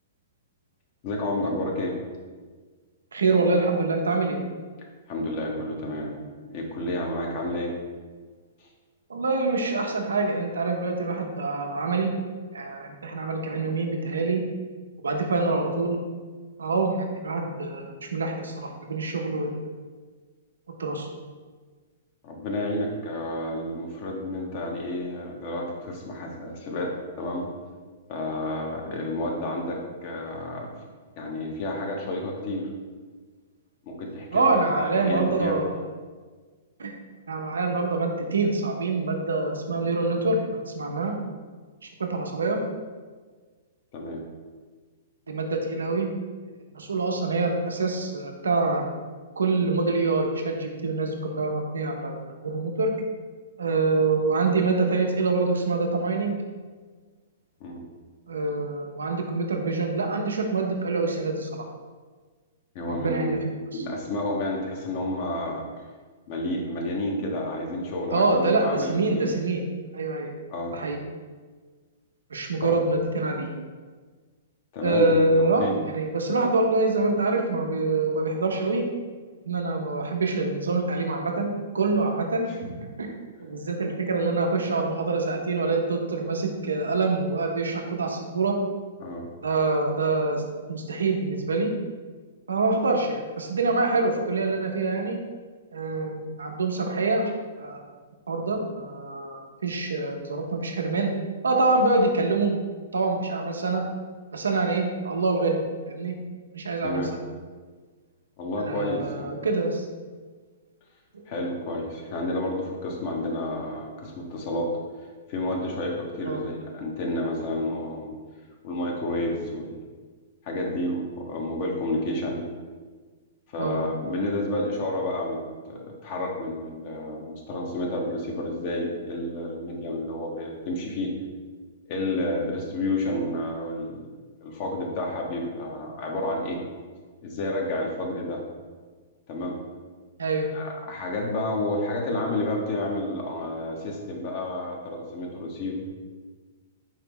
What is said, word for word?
ازيك يا عمر، اخبارك ايه؟ خير والله الحمد لله، انت عامل ايه؟ الحمد لله كله تمام. ايه الكليه معاك عامله ايه؟ والله مش احسن حاجه، ان انت عارف دلوقتي الواحد بقى عملي. آه، امتحان عملي كمان يومين بيتهيألي، وبعد فاينل على طول. اهو يعني الواحد آه، مش ملاحق الصراحه ما بين الشغل وال- والدراسه. ربنا يعينك. آه، المفروض ان انت يعني ايه دلوقتي قسم حاس- حاسبات، تمام. فالمواد عندك آه، ف- يعني فيها حاجات شيقه كتير. ممكن تحكي اه انا لنا عليا ايه اللي النهارده فيها؟ انا معايا النهارده مادتين صعبين، ماده اسمها نيورال نتورك لو تسمع عنها، الشبكات العصبيه. تمام. دي ماده تقيله قوي، مسؤوله اصلا، هي الاساس بتاع كل موديل اي اي شات جي بي تي، والناس دي كلها مبنيه على النيورال نتورك. آه، وعندي ماده تانية تقيله برضه اسمها داتا مايننج. مم. آه، وعندي كمبيوتر فيجن. لا عندي شويه مواد تقيله قوي السنه دي الصراحه. هو ربنا يعيننا ال- فيهم بس. الاسمائهم يعني تحس ان هم ملي... مليانين كده، عايزين شغل اه وعايزين ده لا ده يتعمل سنين ده فيه. سنين. ايوه ايوه، ده اه. حقيقي، مش مجرد طيب. مادتين عاديين. تمام، آه اه اوكي. يعني بس الواحد والله زي ما انت عارف ما, بي... ما بيحضرش قوي، ان انا ما بحبش نظام التعليم عامه كله عامه. وبالذات الفكره اللي انا اخش اقعد محاضره ساعتين والاقي الدكتور ماسك قلم وقاعد بيشرح كود على السبوره. اه. ده ده مستحيل بالنسبه لي، فما بحضرش يعني. بس الدنيا معايا حلوه في الكليه اللي انا فيها يعني. آم، عندهم سماحيه آه، في الحوار ده، ما فيش آه، وزارات، ما فيش حرمان. اه طبعا بيقعد يتكلموا، طبعا ما فيش اعمال سنه، بس انا يعني ايه الله وماله، فاهمني، مش عايز اعمل تمام. سنه. والله كويس آه يعني. وكده بس. حلو، كويس. احنا عندنا برضو في القسم، عندنا قسم اتصالات، في مواد شيقة كتير اه زي الأنتنة مثلا و... والمايكرويفز والحاجات دي، وموبايل كوميونيكيشن. اه فبالنسبة للإشارة بقى بتتحرك من الترانسميتر والريسيفر ازاي، إيه الميديم اللي هو بتمشي فيه، الديستريبيوشن، الفقد بتاعها بيبقى عبارة عن ايه، ازاي ارجع الفقد ده. تمام. ايوه حاجات بقى، والحاجات العام اللي بقى بتعمل سيستم بقى ترانسميت وريسيف.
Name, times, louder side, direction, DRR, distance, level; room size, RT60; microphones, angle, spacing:
voice 1, 1.0-2.0 5.1-6.2 6.5-7.8 22.2-27.5 28.1-30.7 31.2-32.7 33.9-35.6 43.9-44.2 57.6-57.8 62.7-63.4 63.7-65.6 66.3-69.3 70.5-70.8 72.6-72.8 74.7-75.8 89.0-89.3 106.8-107.1 108.4-109.3 111.3-114.8 115.3-118.1 118.6-119.7 120.4-122.4 123.5-125.4 125.6-131.1 131.9-134.1 134.4-136.6 137.2-138.4 139.3-139.6 140.5-145.9, left 1 dB, 45° left, 0 dB, 1.0 m, -30 dB
voice 2, 3.1-4.4 9.1-12.1 12.5-14.4 15.0-16.0 16.6-19.5 20.7-21.1 34.3-35.7 36.8-37.0 37.3-41.1 42.0-42.6 45.3-46.1 46.7-48.9 49.4-52.9 53.6-56.4 58.3-61.5 62.9-63.4 63.7-63.8 68.1-69.6 69.9-70.3 70.7-71.0 72.3-73.5 74.8-78.8 79.4-82.5 83.0-83.1 83.4-88.6 89.4-90.4 90.7-91.7 92.5-95.2 95.7-97.9 98.3-101.1 101.4-102.5 102.9-103.8 104.3-105.6 105.9-106.1 106.5-107.1 108.7-109.9 116.2-116.4 123.6-123.8 140.2-140.5, right 3 dB, 90° right, 2 dB, 0.6 m, -25 dB
4.6 x 2.9 x 3.7 m, 1.5 s
hypercardioid pair, 125°, 0 cm